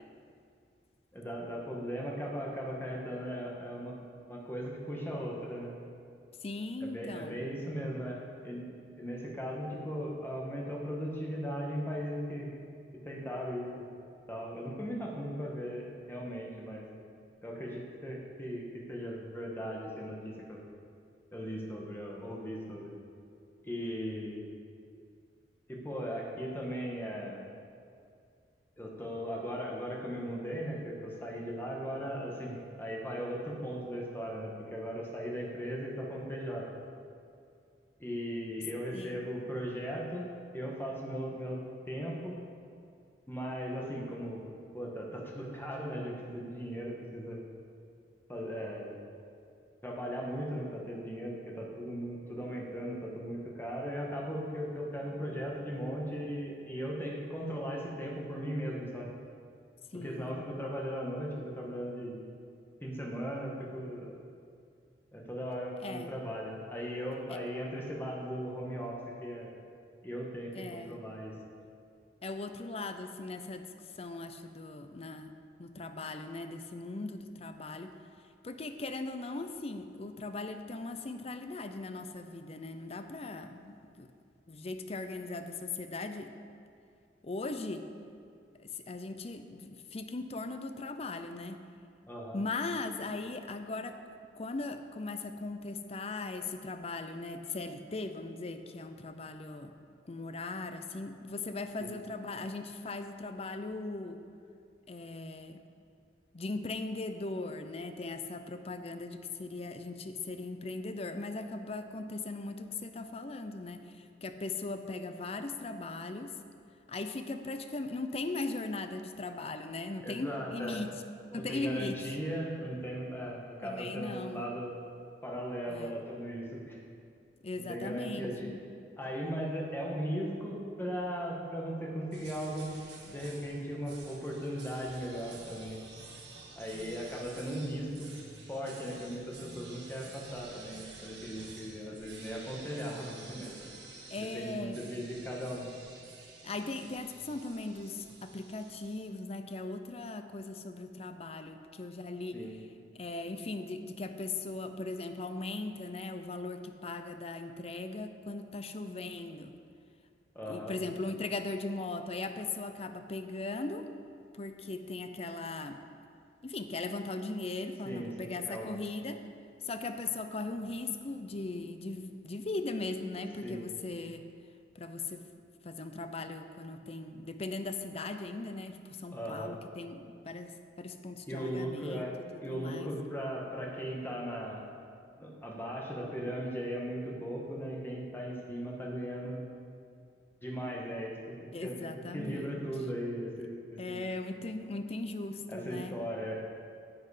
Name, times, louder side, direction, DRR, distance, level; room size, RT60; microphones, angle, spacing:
voice 1, 1.1-3.9 4.3-5.7 6.8-8.7 9.0-12.5 13.0-13.9 14.3-16.8 17.4-20.6 21.3-22.9 23.6-24.4 25.7-27.4 28.8-36.7 38.0-41.6 41.9-42.4 43.3-44.4 44.7-47.4 48.3-48.9 49.8-59.1 59.9-62.2 62.8-64.1 65.1-68.9 69.2-69.5 70.0-71.3 92.1-92.4 101.8-101.9 120.0-120.8 121.3-124.8 125.2-126.8 127.7-128.5 129.0-132.7 133.1-135.8 136.6-138.1 138.5-143.7 144.2-145.7 152.3-152.5 160.3-160.7 167.8-168.7 173.4-173.6 179.1-179.6 181.3-184.6 185.2-189.4 190.4-191.4 191.6-191.9 192.1-194.0 195.5-196.3, equal, 15° left, -2 dB, 1.4 m, -38 dB
voice 2, 6.4-7.4 38.9-39.3 59.9-60.4 65.8-66.1 67.3-67.4 70.5-71.0 72.2-73.7 74.0-77.9 78.4-84.1 84.5-86.3 87.2-87.8 88.6-91.6 92.3-94.0 94.4-99.8 100.0-104.2 104.9-105.6 106.3-116.4 116.9-120.9 121.3-122.0 123.6-124.5 125.7-126.0 127.4-128.6 144.1-144.8 146.4-152.4 152.9-159.5 160.5-163.9 164.3-165.8 166.4-169.2 169.6-174.2 174.7-175.2 175.6-182.1 182.3-182.9 191.5-192.6 193.8-196.0, left 3 dB, 35° left, 8 dB, 0.6 m, -39 dB
sound 1, 132.1-149.0, right 3 dB, 80° right, 1.5 m, -50 dB
9.7 x 8.0 x 4.9 m, 2.3 s
head